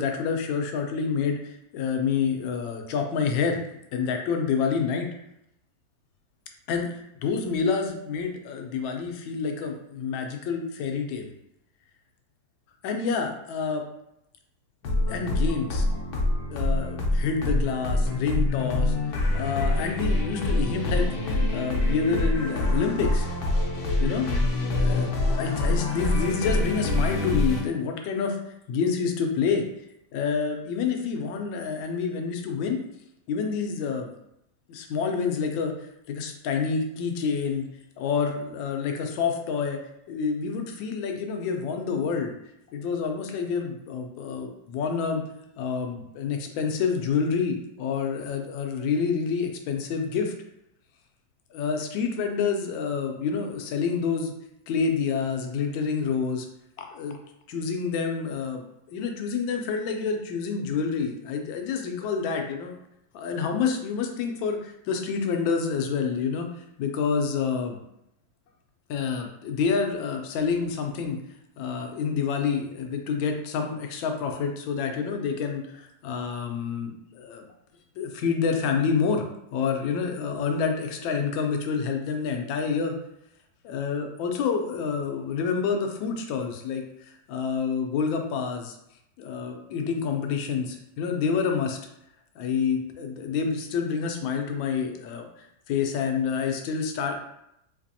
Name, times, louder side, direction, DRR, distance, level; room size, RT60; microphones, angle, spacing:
voice 1, 0.0-3.6 3.9-5.1 6.7-11.3 12.8-13.9 15.1-15.9 16.5-23.3 24.0-24.3 24.7-29.6 30.1-32.8 33.3-34.1 34.7-37.7 38.0-39.8 40.1-42.3 42.7-45.2 45.6-50.3 51.5-54.3 54.7-56.5 56.8-57.2 57.5-62.8 63.1-67.8 68.9-71.2 71.6-77.5 78.0-79.2 79.5-82.9 83.6-88.8 89.2-91.8 92.4-97.1, left 5 dB, 80° left, 4 dB, 1.3 m, -28 dB
sound 1, 14.8-27.6, left 2 dB, 65° left, 1.0 m, -25 dB
3.3 x 3.3 x 2.6 m, 0.80 s
omnidirectional pair, 2.1 m